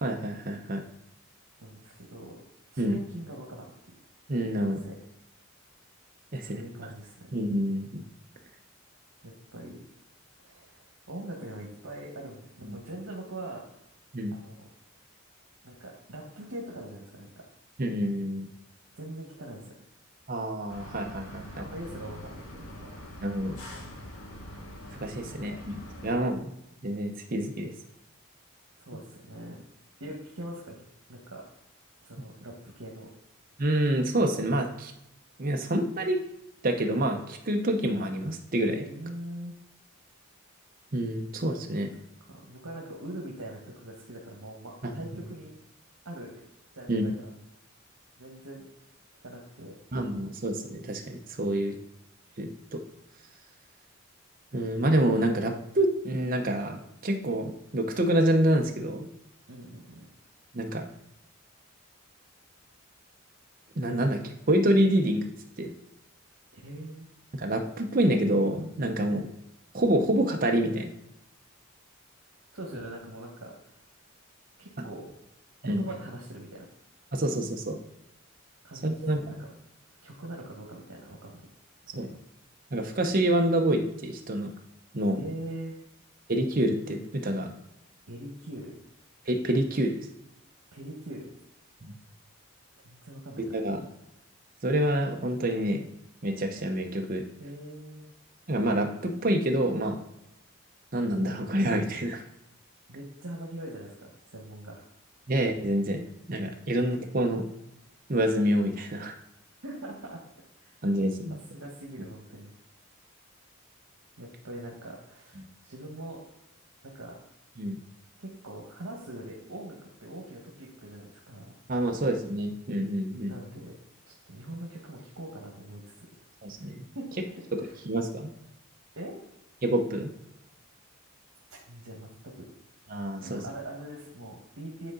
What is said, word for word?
はいはいはいはい。なんですけど、うん。最近がわからんっていう、うん、なるほど。なぜっていう エスエフ か。感じですね。うん。やっぱり音楽でもいっぱいあるんですけど、もう全然僕は、うん。あの、なんかラップ系とかあるじゃないですか、なんかうん。全然聞かないんですよね。ああ、はいはいはいはい。わかりやすいのが多くなってきてるから。なるほど。難しいですね。いや、もう、全然好き好きです。そうですね。よく聞きますか？なんか、そのラップ系の。うん、そうですね。まあ、きいや、そんなにだけど、まあ、聞くときもありますってぐらうーいか。ん、うん、そうですね。か僕はなんかウルみたいな曲が好きだからもう、ま、対あ、極にあるジャンルだからうん。全然聞かなくて。まあ、まあそうですね。確かに、そういう、えっと、うん、まあでも、なんかラップ、うん、なんか、結構独特なジャンルなんですけど、うんうんなんか、な、なんだっけ、ポエトリーリーディングっつって、うん。えなんかラップっぽいんだけど、なんかもう、ほぼほぼ語りみたいー、そうですよね。なんかもうなんか結な。あ、構うん。言葉で話してるみたいなあ、そうそうそうそう。それ感じですよね。なんかなんか、曲なのかどうかみたいなわかんないそう。なんか、ふかしワンダーボーイっていう人の、のえペリキュールって歌が、ー、エリキュール、ペ、ペリキュールです。ペリキュール、全然わかんないな。歌が、それは本当にね、めちゃくちゃ名曲。えなんかまあラップっぽいけど、まあ、何なんだろう、これは、みたいな。ー、めっちゃ幅広いじゃないですか、専門が。いやいや、全然。なんか、いろんなところの上積みを、みたいな感じですね。さすがすぎる、本当に。やっぱりなんか、自分も、なんか、うん。結構話す上で音楽って大きなトピックじゃないですか。あ、まあそうですね。うんうんうん。なんで、ちょっと日本の曲も聴こうかなと思いつつ。そうですね。ケーポップ とか聞きますか？ え K-ケーポップ？ 全然全く。ああ、そうですね。もうあれ、あれです。もう ビーティーエス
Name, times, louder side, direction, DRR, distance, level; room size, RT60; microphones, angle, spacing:
voice 1, 0.0-0.8 2.8-3.0 4.3-4.8 6.3-6.6 7.3-8.0 12.7-12.8 14.1-14.3 17.8-18.5 20.3-21.7 23.2-23.6 24.9-25.5 26.0-26.5 26.8-27.7 33.6-34.9 35.4-36.2 36.6-38.8 40.9-41.9 44.8-45.2 46.9-47.1 49.9-51.8 52.4-52.8 54.5-59.1 60.5-60.8 63.8-65.3 65.6-65.7 67.3-69.3 69.7-70.9 74.8-74.9 75.6-75.9 77.1-77.8 78.8-79.4 81.9-82.1 82.7-84.5 84.9-85.2 86.3-87.5 89.3-89.9 91.8-92.0 93.4-93.9 94.6-95.9 96.2-97.2 98.5-100.0 100.9-102.2 105.3-106.0 106.3-107.5 108.1-109.1 110.8-111.4 115.4-115.5 117.6-117.8 121.7-123.3 126.4-126.8 127.9-128.3 129.6-130.1 132.9-133.4, right 1 dB, 40° right, 3 dB, 0.7 m, -27 dB
voice 2, 1.6-2.4 2.7-3.7 4.5-4.9 6.5-7.3 9.2-9.8 10.4-13.7 14.3-14.6 15.6-17.5 18.9-19.7 21.6-22.9 25.2-25.6 28.8-29.6 30.0-30.8 31.1-31.4 32.0-33.1 38.9-39.5 42.3-45.5 46.0-46.4 46.7-47.3 48.2-48.7 49.2-49.7 59.5-60.1 66.5-67.1 72.5-73.7 74.6-75.1 75.6-76.7 78.6-79.5 80.0-81.4 81.9-82.2 85.1-85.8 88.1-88.7 90.7-91.3 92.8-93.5 97.4-98.0 102.9-104.9 109.6-110.2 110.6-110.7 111.5-112.5 114.2-116.2 116.8-117.2 118.2-121.5 123.3-123.7 124.3-126.1 126.9-127.1 127.3-127.8 128.9-129.2 131.5-132.5 133.2-134.9, right 1 dB, 80° right, -2 dB, 1.2 m, -42 dB
sound 1, 20.7-26.1, equal, 90° left, 1.7 m, -43 dB
9.3 x 3.9 x 3.8 m, 0.83 s
head